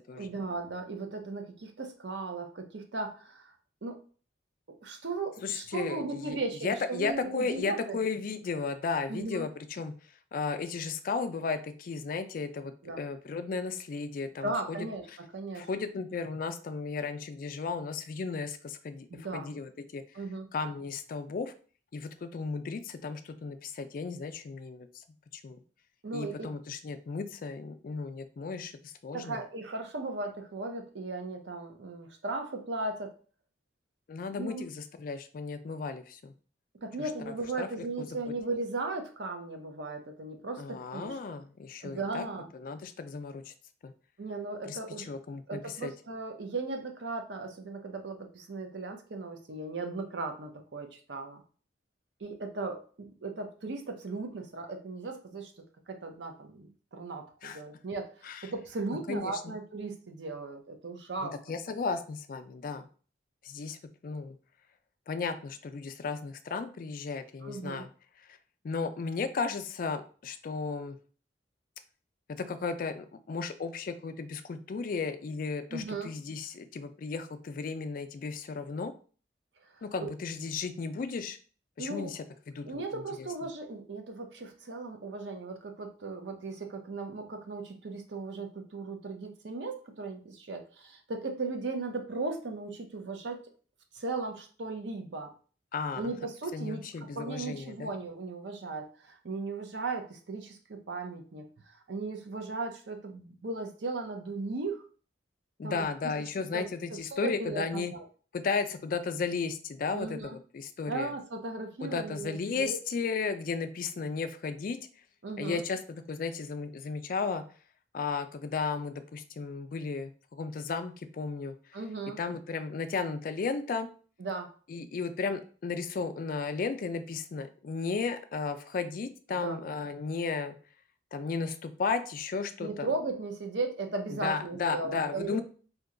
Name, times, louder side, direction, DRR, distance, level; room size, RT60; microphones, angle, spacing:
voice 1, 0.1-3.5 3.8-4.0 4.8-8.0 9.1-9.5 12.8-13.0 14.4-15.7 19.1-19.5 20.1-20.5 26.0-26.5 29.1-33.1 34.4-34.6 36.8-41.2 41.8-42.5 44.2-45.1 45.5-51.4 52.2-55.5 55.9-58.1 58.4-61.4 67.4-67.9 75.7-76.1 79.7-80.1 81.8-82.1 82.6-93.4 93.9-95.3 96.0-96.9 97.1-104.8 105.6-106.1 106.4-106.7 107.1-108.0 109.9-110.4 110.9-112.8 115.2-115.6 121.7-122.2 124.2-124.5 129.3-129.6 132.6-135.4, right 3 dB, 75° right, 5 dB, 0.6 m, -37 dB
voice 2, 5.4-6.4 6.6-9.9 10.3-12.7 13.0-14.9 15.6-20.0 20.5-21.5 21.9-25.0 25.4-25.6 26.1-29.4 34.1-36.3 37.0-38.1 40.6-42.3 42.5-43.5 43.8-43.9 44.6-45.9 57.4-57.6 58.2-58.5 59.1-59.5 61.2-62.8 63.4-63.8 64.0-64.4 65.1-67.9 68.6-71.0 72.3-78.9 79.8-81.4 81.8-82.2 82.6-83.3 95.7-96.1 96.5-97.9 105.6-107.9 108.3-111.1 111.8-114.8 115.4-117.4 117.9-121.6 122.2-123.9 124.7-130.6 131.1-132.9 134.1-135.4, left 4 dB, 50° left, 10 dB, 0.3 m, -34 dB
2.9 x 2.2 x 3.6 m, 0.39 s
head